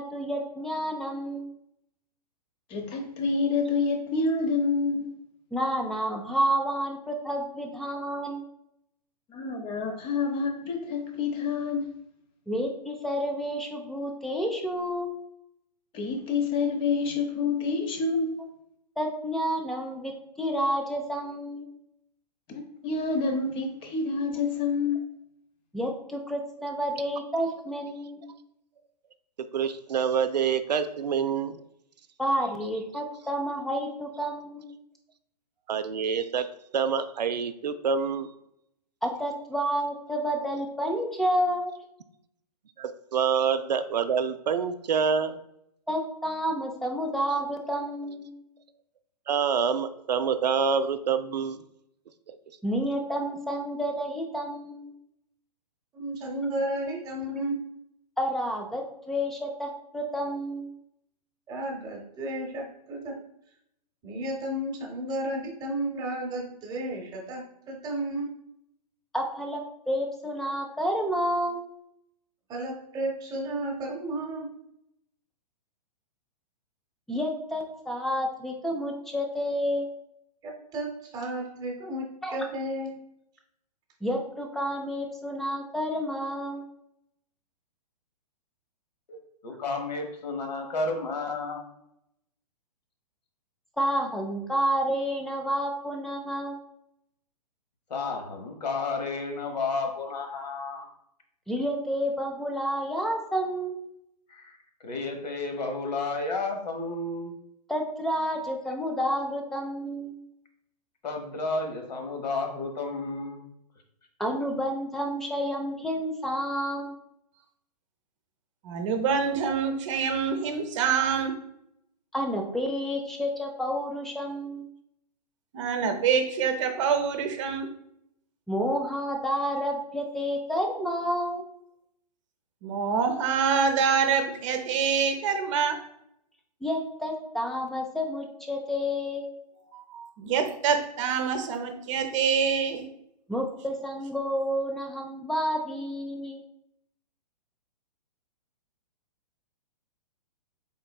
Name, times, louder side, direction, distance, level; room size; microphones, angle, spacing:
voice 1, 0.0-1.5 5.5-8.4 12.5-15.1 19.0-20.1 20.4-21.7 25.7-28.3 32.2-34.7 39.0-41.7 45.9-48.3 52.6-54.9 58.2-60.8 69.1-71.7 77.1-79.9 82.2-82.4 84.0-86.7 93.8-96.6 101.5-103.8 107.7-110.2 114.2-117.0 122.1-124.7 128.5-131.4 136.6-139.3 143.3-146.4, equal, ahead, 0.3 m, -30 dB
voice 2, 2.7-5.1 9.3-11.9 15.9-18.3 22.5-25.0, left 4 dB, 25° left, 0.7 m, -28 dB
voice 3, 29.5-31.6 35.7-36.5 36.7-38.3 42.8-45.4 49.3-51.6, right 6 dB, 80° right, 0.4 m, -26 dB
voice 4, 55.9-57.6 61.5-63.2 64.0-68.3 72.5-74.5 80.4-82.9, right 1 dB, 20° right, 0.9 m, -33 dB
voice 5, 89.1-91.6 97.9-100.8 104.3-104.6 104.8-107.3 111.0-113.5, left 3 dB, 75° left, 1.0 m, -32 dB
voice 6, 118.6-121.3 125.5-127.7 132.6-135.8 139.7-142.9, right 6 dB, 45° right, 0.7 m, -26 dB
4.1 x 3.8 x 2.3 m
hypercardioid pair, 125°, 21 cm